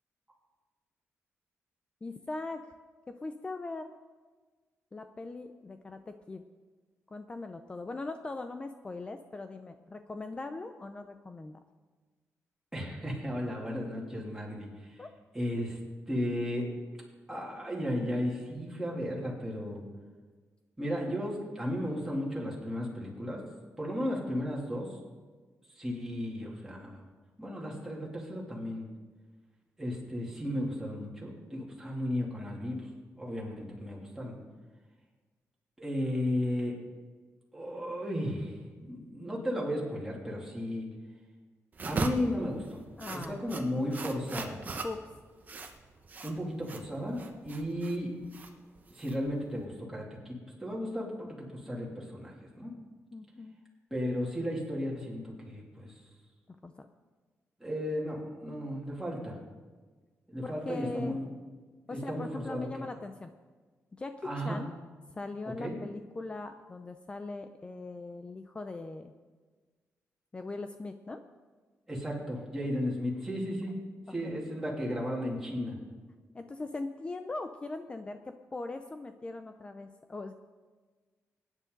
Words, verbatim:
Isaac, que fuiste a ver la peli de Karate Kid. Cuéntamelo todo. Bueno, no todo, no me spoiles, pero dime, ¿recomendable o no recomendable? Hola, buenas noches, Magdi. Este, ay, ay, ay, sí, fui a verla, pero mira, yo, a mí me gustan mucho las primeras películas, por lo menos las primeras dos, sí, o sea, bueno, las tres, la tercera también, este, sí me gustaron mucho. Digo, pues estaba muy niño con las vi, pues, obviamente me gustaron. Eh, uy, no te la voy a spoilear, pero sí, a mí no me gustó. Está como Ah, muy forzada. ups. Un poquito forzada y si realmente te gustó Karate Kid, pues te va a gustar porque pues salen personajes, ¿no? Ujú. Pero sí la historia siento que pues Está forzado. eh, no, no, le falta, le falta y está Porque, muy, o sea, está por muy ejemplo, me forzado llama la que, atención. Jackie Chan ajá, salió en ok, la película donde sale eh, el hijo de, de Will Smith, ¿no? exacto, Jaden Smith, sí, sí, sí, sí, Ok. esa es la que grabaron en China. Entonces entiendo o quiero entender que por eso metieron otra vez, o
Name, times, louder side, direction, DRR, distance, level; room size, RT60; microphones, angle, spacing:
voice 1, 2.0-2.6 3.1-3.9 4.9-6.4 7.1-11.6 15.0-15.1 43.0-43.4 44.8-45.0 53.1-53.6 56.5-56.9 60.4-61.2 61.9-63.3 63.9-64.7 65.1-69.1 70.3-71.2 74.2-74.3 76.3-80.3, left 3 dB, 20° left, 7 dB, 0.5 m, -40 dB
voice 2, 12.7-15.0 15.3-15.8 16.1-16.7 17.3-19.8 20.8-23.4 23.8-25.0 25.7-27.0 27.4-28.8 29.8-32.9 33.2-34.4 35.8-36.7 37.5-40.9 41.8-42.8 43.1-44.6 46.2-48.1 48.9-52.7 53.9-55.9 57.6-59.4 60.3-61.3 61.9-62.8 64.2-64.6 65.6-65.8 71.9-73.8 74.1-75.8, equal, 5° right, -4 dB, 3.0 m, -34 dB
sound 1, 41.7-49.6, right 3 dB, 35° right, 1.1 m, -39 dB
23.0 x 10.0 x 3.9 m, 1.4 s
wide cardioid pair, 175°, 5 cm